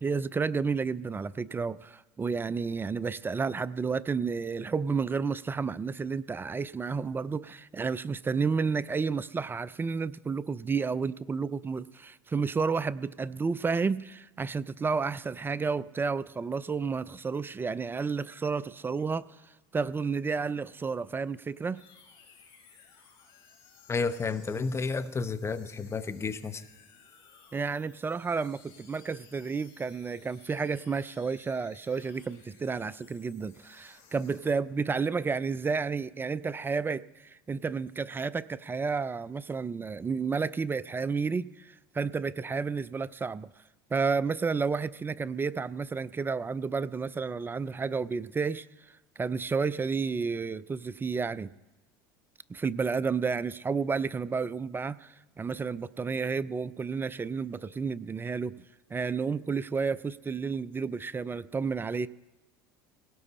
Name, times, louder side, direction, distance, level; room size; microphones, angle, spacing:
voice 1, 0.0-21.8 27.5-43.5 43.9-51.5 52.5-58.6 58.9-62.1, right 5 dB, 20° right, 0.4 m, -31 dB
sound 1, 21.7-34.4, left 6 dB, 55° left, 7.5 m, -58 dB
voice 2, 23.9-26.6, left 4 dB, 25° left, 1.0 m, -31 dB
17.5 x 17.5 x 4.3 m
hypercardioid pair, 90°, 11 cm